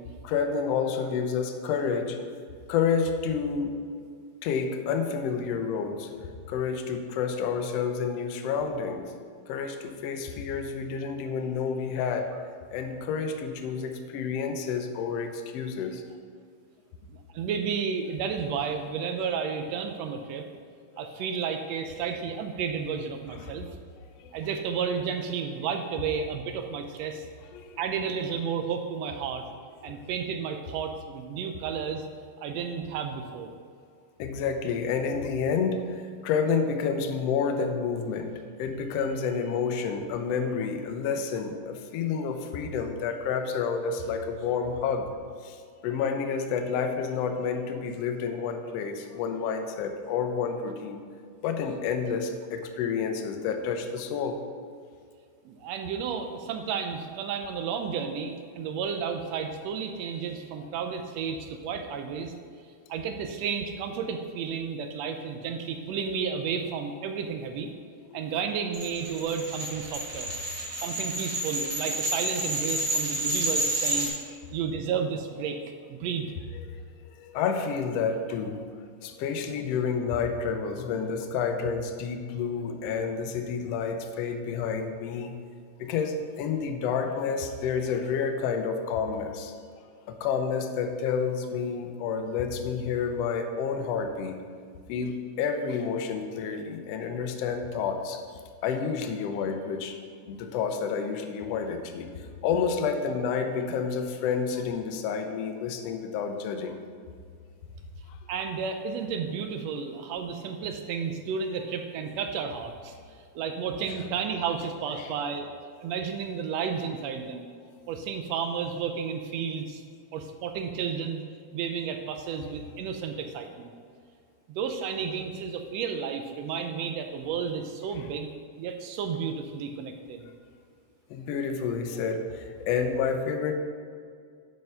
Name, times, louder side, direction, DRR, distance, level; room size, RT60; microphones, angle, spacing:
voice 1, 0.2-2.2 2.7-3.7 4.4-9.1 9.5-12.3 12.7-16.0 20.9-21.1 23.4-23.5 24.2-24.3 27.5-27.8 29.9-30.0 34.2-45.1 45.4-51.0 51.4-54.4 68.1-68.2 76.5-78.7 79.0-85.3 85.8-89.5 90.1-94.4 94.9-98.2 98.6-100.0 100.3-106.8 108.1-108.2 113.9-114.0 115.0-115.1 131.1-133.6, left 6 dB, 75° left, 5 dB, 1.6 m, -29 dB
voice 2, 17.1-20.5 21.0-23.7 24.3-27.3 27.8-29.5 29.8-32.0 32.4-33.5 55.4-62.3 62.9-67.7 68.1-70.3 70.8-74.1 74.5-75.6 75.9-76.3 108.3-112.9 113.3-115.5 115.8-117.5 117.9-119.8 120.1-121.2 121.5-123.7 124.5-128.3 128.6-130.3, right 6 dB, 80° right, 6 dB, 1.6 m, -32 dB
sound 1, 68.7-74.1, right 1 dB, 40° right, 2.2 m, -30 dB
7.9 x 5.5 x 5.7 m, 2.1 s
omnidirectional pair, 3.4 m